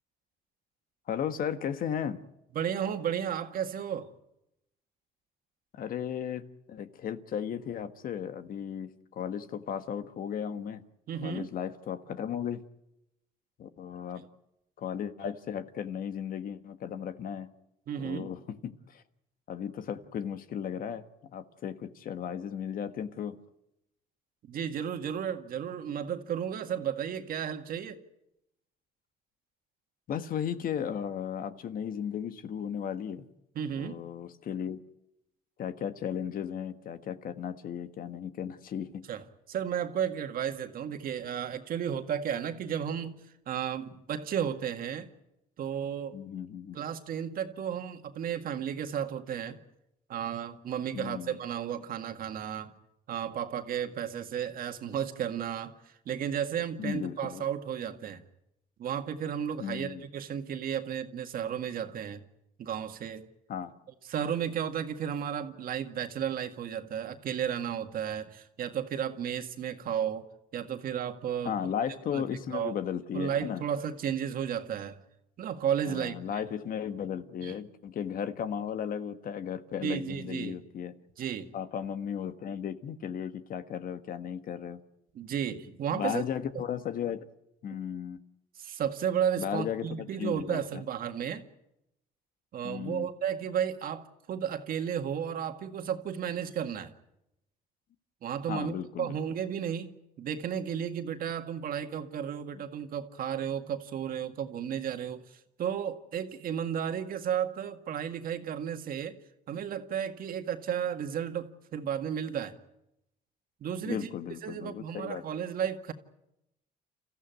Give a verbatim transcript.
Hello sir, कैसे हैं? बढ़िया हूँ बढ़िया। आप कैसे हो? अरे, एक हेल्प चाहिए थी आपसे। अभी कॉलेज तो पास आउट हो गया हूँ मैं। हम्म हम्म। कॉलेज लाइफ तो अब खत्म हो गई। तो अब कॉलेज लाइफ से हटकर नई जिंदगी में कदम रखना है हम्म तो हम्म। अभी तो सब कुछ मुश्किल लग रहा है। आपसे कुछ एडवाइजेस मिल जाते हैं तो। जी जरूर जरूर जरूर मदद करूंगा। सर बताइए क्या हेल्प चाहिए। बस वही कि अ, आप जो नई जिंदगी शुरू होने वाली है हम्म हम्म। तो उसके लिए क्या क्या चैलेंजेस हैं, क्या क्या करना चाहिए, क्या नहीं करना चाहिए। अच्छा सर, मैं आपको एक एडवाइस देता हूँ। देखिए, एक्चुअली होता क्या है ना कि जब हम अ, बच्चे होते हैं तो हम्म हम्म क्लास टेन तक तो हम अपने फैमिली के साथ होते हैं। अ, मम्मी के हाथ से हम्म बना हुआ खाना खाना, अ, पापा के पैसे से ऐश मौज करना। लेकिन जैसे हम हम्म, टेंथ बिल्कुल पास आउट हो जाते हैं, वहाँ पे फिर हम लोग हायर हम्म एजुकेशन के लिए अपने अपने शहरों में जाते हैं गांव से। हाँ शहरों में क्या होता है कि फिर हमारा लाइफ बैचलर लाइफ हो जाता है, अकेले रहना होता है। या तो फिर आप मेस में खाओ, या तो फिर आप हाँ, रूम लाइफ तो में इसमें भी खाओ। बदलती तो है है लाइफ ना। थोड़ा सा चेंजेस हो जाता है ना कॉलेज लाइफ हाँ, में। लाइफ इसमें भी बदलती है क्योंकि घर का माहौल अलग होता है, घर पे जी अलग जी जी जिंदगी होती है। जी पापा मम्मी होते हैं देखने के लिए कि क्या कर रहे हो क्या नहीं कर रहे हो। जी। वहां पे बाहर जाके सर थोड़ा सा जो है हम्म सबसे बड़ा बाहर जाके थोड़ा रिस्पॉन्सिबिलिटी जो चेंज होता है रहता सर है। बाहर में, अ, वो हम्म होता है कि भाई आप खुद अकेले हो और आप ही को सब कुछ मैनेज करना है। वहां तो हाँ, मम्मी बिल्कुल पापा बिल्कुल। होंगे भी नहीं देखने के लिए कि बेटा तुम पढ़ाई कब कर रहे हो, बेटा तुम कब खा रहे हो, कब सो रहे हो, कब घूमने जा रहे हो। तो एक ईमानदारी के साथ पढ़ाई लिखाई करने से हमें लगता है कि एक अच्छा रिजल्ट फिर बाद में मिलता है। दूसरी चीज, बिल्कुल जैसे बिल्कुल जब अब बिल्कुल सही हमारा बात। College life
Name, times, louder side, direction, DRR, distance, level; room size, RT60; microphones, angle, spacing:
voice 1, 1.1-2.2 5.7-6.4 6.7-10.8 11.2-12.6 13.6-14.2 14.8-17.5 18.0-19.0 19.5-23.4 30.1-33.3 33.8-34.8 35.6-39.0 46.1-46.8 50.9-51.4 56.8-57.4 59.6-60.0 63.5-63.7 71.4-73.6 75.8-80.9 81.5-84.8 85.9-87.3 87.6-88.2 89.4-90.8 92.6-93.1 98.5-99.2 102.5-102.6 113.8-115.2, left 8 dB, 55° left, 10 dB, 1.4 m, -35 dB
voice 2, 2.5-4.1 11.1-11.5 17.9-18.3 24.5-28.0 33.6-34.0 39.1-39.2 39.5-43.2 43.5-45.1 45.6-46.2 46.7-49.6 50.1-52.7 53.1-58.2 58.8-62.2 62.6-63.2 64.0-70.3 70.5-71.5 72.1-72.2 72.5-72.7 73.1-75.0 75.4-76.4 77.4-77.5 79.8-80.6 81.2-81.5 85.2-86.2 88.6-91.4 92.5-96.9 98.2-109.2 109.5-112.6 113.6-114.1 114.4-115.9, right 8 dB, 60° right, 7 dB, 1.9 m, -33 dB
30.0 x 15.0 x 9.3 m, 0.87 s
cardioid pair, 110°, 17 cm